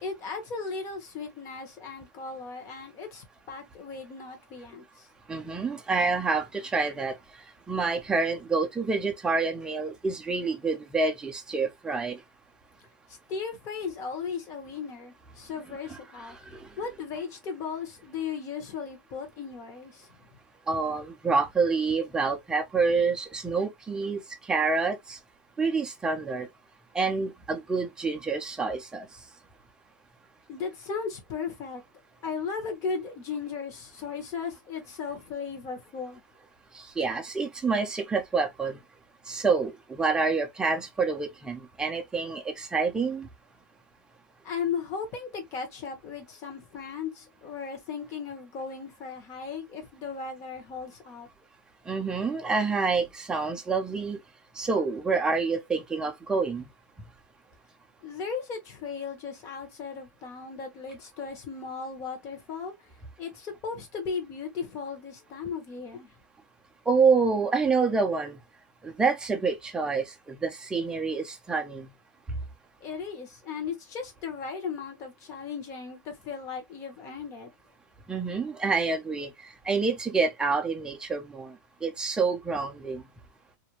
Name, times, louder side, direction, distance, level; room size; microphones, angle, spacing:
voice 1, 0.0-5.1 13.3-16.4 16.8-20.3 30.5-31.8 32.2-36.2 44.4-51.3 58.0-62.9 63.2-66.1 72.8-77.5, left 5 dB, 30° left, 0.9 m, -36 dB
voice 2, 5.3-7.1 7.7-12.2 15.9-16.0 16.3-16.7 20.7-24.2 24.5-25.2 25.6-26.5 26.9-29.1 36.7-38.8 39.3-43.3 51.9-54.2 54.6-56.6 66.9-68.4 68.8-71.9 78.1-79.3 79.7-81.5 81.8-83.0, right 4 dB, 10° right, 0.5 m, -27 dB
2.5 x 2.1 x 2.8 m
supercardioid pair, 150°, 10 cm